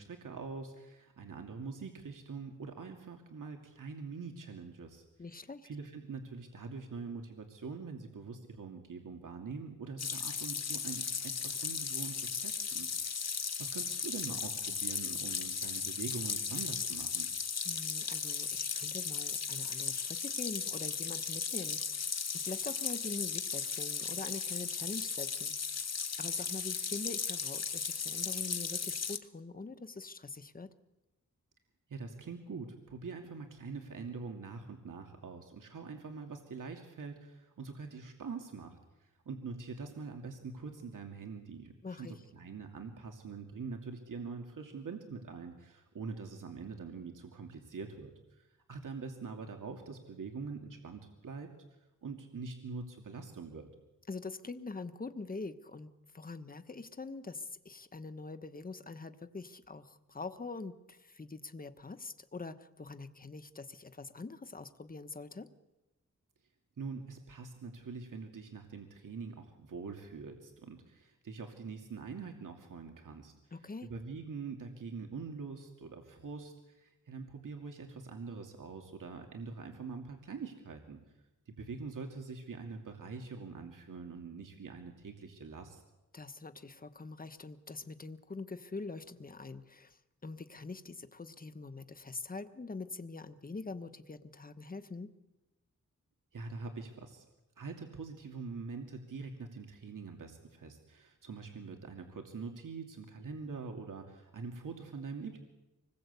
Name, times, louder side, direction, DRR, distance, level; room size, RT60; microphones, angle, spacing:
voice 1, 0.0-5.0 5.6-13.3 13.6-17.3 31.9-51.5 52.0-53.7 66.8-73.3 73.8-81.0 81.5-85.8 96.3-97.2 97.6-105.4, right 4 dB, 85° right, 3 dB, 2.6 m, -44 dB
voice 2, 5.2-5.7 17.6-22.1 22.3-25.5 26.2-30.7 41.8-42.2 54.1-65.5 73.5-73.9 86.1-95.1, left 3 dB, 30° left, 10 dB, 1.3 m, -44 dB
Pond Water, 10.0-29.2, left 6 dB, 55° left, 1.4 m, -36 dB
26.5 x 21.0 x 8.3 m, 1.0 s
wide cardioid pair, 145°, 31 cm